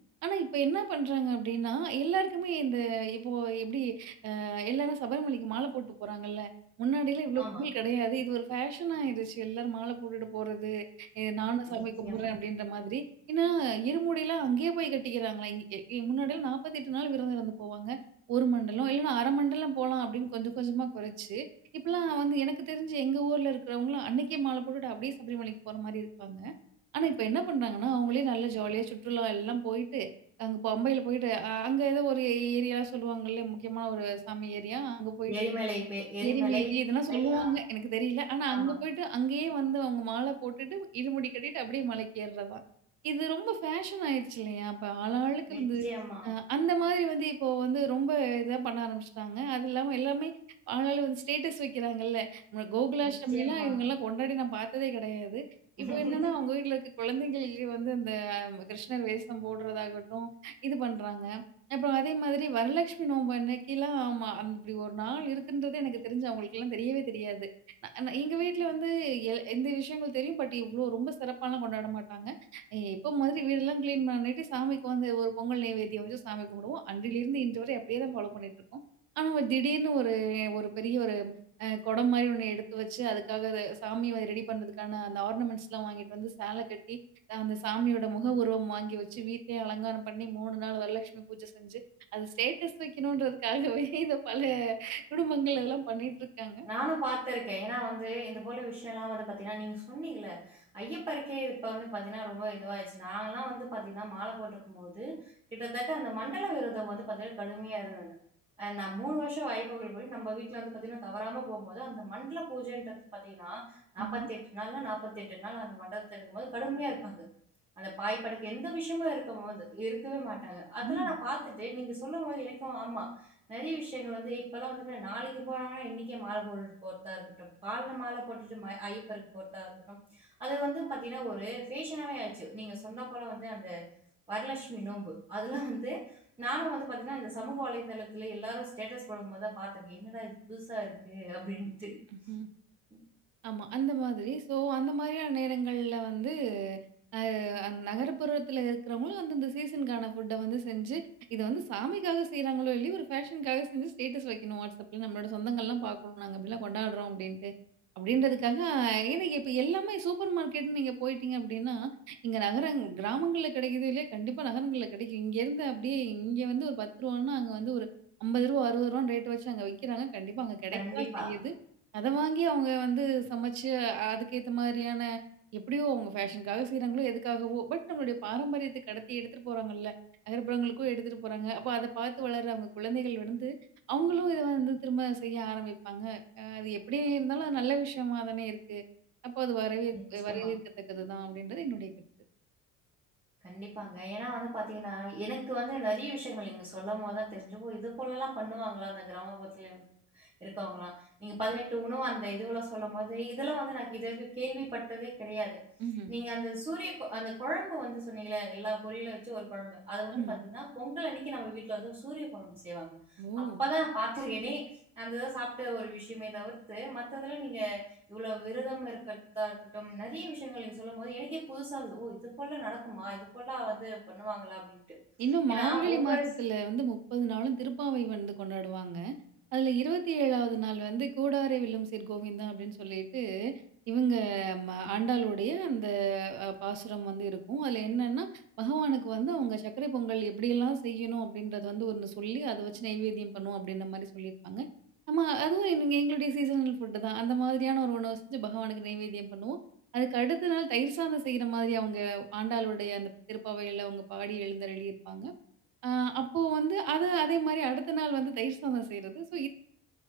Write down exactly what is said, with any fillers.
ஆனா, இப்ப என்ன பண்றாங்க அப்டின்னா, எல்லாருக்குமே இந்த இப்போ எப்டி அ எல்லாரும் சபரிமலைக்கு மால போட்டு போறாங்கல்ல. முன்னாடிலாம் இவ்ளோ ஆமா. கும்பல் கிடையாது. இது ஒரு ஃபேஷனா ஆயிருச்சு. எல்லாரும் மால போட்டுட்டு போறது. எ நானும் சாமி நிச்சயமா. கும்பிடுறேன் அப்டின்ற மாதிரி. ஏன்னா, இருமுடிலாம் அங்கேயே போய் கட்டிக்கிறாங்களா. இ எ முன்னாடிலாம் நாற்பத்தி எட்டு நாள் விரதம் இருந்து போவாங்க. ஒரு மண்டலம் இல்லன்னா அரை மண்டலம் போலாம் அப்டின்னு கொஞ்சம் கொஞ்சமா குறைச்சு, இப்பலாம் வந்து எனக்கு தெரிஞ்சு எங்க ஊர்ல இருக்கிறவங்கலாம் அன்னைக்கே மால போட்டுட்டு அப்டியே சபரிமலைக்கு போற மாரி இருப்பாங்க. ஆனா, இப்ப என்ன பண்றாங்கன்னா, அவங்களே நல்ல ஜாலியா சுற்றுலா எல்லாம் போயிட்டு, அங்க பம்பையில போயிட்டு அ அங்க ஏதோ ஒரு ஏரியாலாம் சொல்லுவாங்கல்ல, முக்கியமான ஒரு சாமி ஏரியா. அங்க போயிட்டு எரிமலை மே எரிமலை, எரிமேலி இதெல்லாம் ஐயா சொல்லுவாங்க. எனக்கு தெரியல. ஆனா, அங்க ஆமா. போயிட்டு அங்கேயே வந்து அவங்க மாலை போட்டுட்டு, இருமுடி கட்டிட்டு அப்படியே மலைக்கு ஏறுறதாம். இது ரொம்ப ஃபேஷன் ஆயிருச்சு இல்லையா? அப்ப ஆளாளுக்கு வந்து நிச்சயமா. அ அந்த மாதிரி வந்து இப்போ வந்து ரொம்ப இதா பண்ண ஆரம்பிச்சுட்டாங்க. அது இல்லாம எல்லாமே ஆளாளு வந்து ஸ்டேட்டஸ் வைக்கிறாங்கல்ல. கோகுலாஷ்டமிலாம் நிச்சயமா. இவங்கலாம் கொண்டாடி நான் பார்த்ததே கிடையாது. இப்ப என்னன்னா, அவங்க வீட்ல இருக்க குழந்தைகளுக்கு வந்து அந்த அஹ், கிருஷ்ணர் வேஷம் போடுறதாகட்டும், இது பண்றாங்க. அப்புறம் அதே மாதிரி வரலட்சுமி நோன்பு அன்னைக்கிலாம் ஆமா, அப்படி ஒரு நாள் இருக்குன்றது எனக்கு தெரிஞ்சு அவங்களுக்கெல்லாம் தெரியவே தெரியாது. ந ந எங்க வீட்ல வந்து எ இந்த விஷயங்கள் தெரியும். பட் இவ்ளோ ரொம்ப சிறப்பாலாம் கொண்டாட மாட்டாங்க. எப்போ மாதிரி வீடெல்லாம் கிளீன் பண்ணிட்டு சாமிக்கு வந்து ஒரு பொங்கல் நைவேத்தியம் வச்சு சாமி கும்பிடுவோம். அன்றிலிருந்து இன்று வரை அப்படியே தான் ஃபாலோ பண்ணிட்டு இருக்கோம். ஆனா ஒரு திடீர்னு ஒரு ஒரு பெரிய ஒரு அ குடம் மாரி ஒண்ணு எடுத்து வச்சு, அதுக்காக அத சாமிய ரெடி பண்றதுக்கான அந்த ஆர்னமெண்ட்ஸ்லாம் வாங்கிட்டு வந்து சேலை கட்டி, அந்த சாமியோட முக உருவம் வாங்கி வச்சு, வீட்லயே அலங்காரம் பண்ணி மூணு நாள் வரலட்சுமி பூஜை செஞ்சு, அது ஸ்டேட்டஸ் வைக்கணுன்றதுக்காகவே இத பல குடும்பங்கள் அதெல்லாம் பண்ணிட்டுருக்காங்க. நானும் பார்த்துருக்கேன். ஏன்னா வந்து இந்த போல விஷயம்லாம் வந்து பார்த்தீங்கன்னா, நீங்க சொன்னீங்கல்ல, ஐயப்பருக்கே இப்ப வந்து பார்த்தீங்கன்னா, ரொம்ப இதுவாயிருச்சு. நான்லாம் வந்து பார்த்தீங்கன்னா, மாலை போட்டிருக்கும்போது, கிட்டத்தட்ட அந்த மண்டல விரதம் வந்து பார்த்தீங்கன்னா, கடுமையா இருந்தது. அ நான் மூணு வருஷம் ஐயப்பன் கோயில் போய் நம்ம வீட்ல வந்து பார்த்தீங்கன்னா, தவறாம போம்போது, அந்த மண்டல பூஜைன்றது பார்த்தீங்கன்னா, ம்ஹ்ம். நாற்பத்தி எட்டு நாள்னா நாற்பத்தி எட்டு நாள் அந்த மண்டலத்துல இருக்கும்போது கடுமையா இருப்பாங்க. அந்த பாய் படுக்கை எந்த விஷயமும் இருக்கும்போது இருக்கவே மாட்டாங்க. அதெல்லாம் ஆமா. நான் பார்த்துட்டு, நீங்க சொல்லும்போது எனக்கும் ஆமா. நெறைய விஷயங்கள் வந்து இப்பலாம் வந்து நாளைக்கு போனாங்கன்னா, இன்னைக்கே மாலை போட்டுட்டு போறதா இருக்கட்டும். காலைல மாலை போட்டுட்டு ம ஐயப்பருக்கு போறதா இருக்கட்டும். அது வந்து பார்த்தீங்கன்னா, ஒரு ஃபேஷனாவே ஆச்சு. நீங்க சொன்னா போல வந்து அந்த வரலட்சுமி நோன்பு. அதெல்லாம் வந்து நானும் வந்து பார்த்தீங்கன்னா, இந்த சமூக வலைதளத்தில எல்லாரும் ஸ்டேட்டஸ் போடும்போது தான் பார்த்துருக்கேன். என்னடா இது புதுசா இருக்கு அப்படின்ட்டு. ம்ஹ்ம். ஆமா. அந்த மாதிரி. ஸோ, அந்த மாதிரியான நேரங்கள்ல வந்து அ அந்த நகரப்புறத்தில இருக்கிறவங்களும் அந்தந்த சீசனுக்கான ஃபுட்ட வந்து செஞ்சு, இத வந்து சாமிக்காக செய்றாங்களோ இல்லையோ, ஒரு ஃபேஷனுக்காக செஞ்சு ஸ்டேட்டஸ் வைக்கணும் வாட்ஸ்அப்ல. நம்மளோட சொந்தங்கள்லாம் பார்க்கணும். நாங்க இப்படிலாம் கொண்டாடுறோம் அப்படின்ட்டு. அப்படின்றதுக்காக ஏன்னா இப்ப எல்லாமே சூப்பர் மார்க்கெட்ன்னு நீங்க போயிட்டீங்க அப்படின்னா, இங்க நகரங் கிராமங்கள்ல கிடைக்குதோ இல்லையோ, கண்டிப்பா நகரங்கள்ல கிடைக்கும். இங்கேருந்து அப்படியே இங்க வந்து ஒரு ரூ. பத்து அங்க வந்து ஒரு ரூ. ஐம்பது ரூ. அறுபது ரேட் வச்சு அங்க விக்கிறாங்க. கண்டிப்பா அங்க கிடைக்க தான் கண்டிப்பா. செய்யுது. அத வாங்கி அவங்க வந்து சமைச்சு, அதுக்கேத்த மாதிரியான எப்படியோ அவங்க ஃபேஷனுக்காக செய்றாங்களோ, எதுக்காகவோ, பட் நம்மளுடைய பாரம்பரியத்த கடத்தி எடுத்துட்டு போறாங்கல்ல. நகர்ப்புறங்களுக்கும் எடுத்துட்டு போறாங்க. அப்ப அத பார்த்து வளர்ற அவங்க குழந்தைகள் வந்து, அவங்களும் இத வந்து திரும்ப செய்ய ஆரம்பிப்பாங்க. அ அது எப்படி இருந்தாலும் அது நல்ல விஷயமா தானே இருக்கு. அப்போ அது வரவேற் நிச்சயமா. வரவேற்கத்தக்கது தான் அப்படின்றது என்னுடைய கருத்து. கண்டிப்பாங்க. ஏன்னா வந்து பார்த்தீங்கன்னா, எனக்கு வந்து நெறைய விஷயங்கள் நீங்க சொல்லும்போது தான் தெரிஞ்சு, ஓ! இது போலலாம் பண்ணுவாங்களா அந்த கிராமப்புறத்துல இருக்கவங்கலாம். நீங்க பதினெட்டு உணவு அந்த இதுவெல்லாம் சொல்லும்போது, இதெல்லாம் வந்து நான் இதுவரைக்கும் கேள்விப்பட்டதே கிடையாது. ம்ஹ்ம். நீங்க அந்த சூரிய கொ அந்த குழம்பு வந்து சொன்னீங்கல்ல, எல்லா பொரியலும் வச்சு ஒரு குழம்பு. அது வந்து ஆமா. பார்த்தீங்கன்னா, பொங்கல் அன்னைக்கு நம்ம வீட்ல வந்து சூரிய குழம்பு செய்வாங்க. ஓ! அப்பதான் நான் பார்த்துருக்கேனே, அந்த இத சாப்பிட்ட ஒரு விஷயமே தவிர்த்து, மத்ததெல்லாம் நீங்க இவ்வளோ விரதம் இருக்கிறதா இருக்கட்டும், நெறைய விஷயங்கள் நீங்க சொல்லும்போது எனக்கே புதுசா இருந்தது. ஓ! இது போல நடக்குமா? இது போல வந்து பண்ணுவாங்களா? அப்படின்ட்டு. இன்னும் ஏன்னா மார்கழி ஒவ்வொரு ஸ் மாசத்துல வந்து முப்பது நாளும் திருப்பாவை வந்து கொண்டாடுவாங்க. அதுல இருபத்தி ஏழாவது நாள் வந்து "கூடாரை வெல்லும் சீர் கோவிந்தா" அப்படின்னு சொல்லிட்டு, இவங்க ம ஆண்டாளுடைய அந்த அ பாசுரம் வந்து இருக்கும். அதுல என்னன்னா, பகவானுக்கு வந்து அவங்க சர்க்கரை பொங்கல் எப்படியெல்லாம் செய்யணும் அப்படின்றது வந்து ஒண்ணு சொல்லி, அத வச்சு நைவேத்தியம் பண்ணுவோம் அப்படின்ற மாரி சொல்லியிருப்பாங்க. நம்ம அதுவும் எங்க எங்களுடைய சீசனல் ஃபுட்டு தான். அந்த மாதிரியான ஒரு உணவ செஞ்சு பகவானுக்கு நைவேத்தியம் பண்ணுவோம். அதுக்கு அடுத்த நாள் தயிர் சாதம் செய்ற மாதிரி அவங்க ஆண்டாளுடைய அந்த திருப்பாவையில அவங்க பாடி எழுந்தருளியிருப்பாங்க. ஆ அப்போ வந்து அத அதே மாரி அடுத்த நாள் வந்து தயிர் சாதம் செய்றது. ஸோ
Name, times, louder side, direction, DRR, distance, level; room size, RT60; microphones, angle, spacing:
voice 1, 0.2-6.5 6.8-18.0 18.3-21.5 21.7-26.5 26.9-30.1 30.4-35.3 36.2-42.6 43.0-45.8 46.2-50.3 50.7-55.4 55.8-61.4 61.7-67.5 67.9-78.8 79.2-81.3 81.6-87.0 87.3-91.8 92.1-96.7 114.0-114.3 120.8-121.2 142.1-142.5 143.4-146.8 147.1-151.0 151.3-157.5 158.0-167.9 168.2-171.5 171.9-175.2 175.5-179.9 180.3-183.6 183.9-188.8 189.2-191.9 205.8-206.1 210.1-210.4 213.2-213.6 225.2-229.2 229.5-233.5 233.9-238.3 238.6-244.7 245.1-249.6 249.9-255.3 255.8-259.5, right 7 dB, 45° right, 8 dB, 0.4 m, -32 dB
voice 2, 11.6-12.3 35.3-36.7 37.1-37.5 38.5-38.8 45.5-46.3 53.0-53.8 55.8-56.3 96.6-108.1 108.6-117.3 117.8-133.8 134.3-142.0 142.9-143.0 170.7-171.4 189.9-190.6 193.4-199.8 200.1-205.6 206.1-225.0 225.5-226.3, right 1 dB, 15° right, -4 dB, 0.8 m, -37 dB
4.0 x 3.1 x 2.4 m, 0.67 s
hypercardioid pair, 65°, 41 cm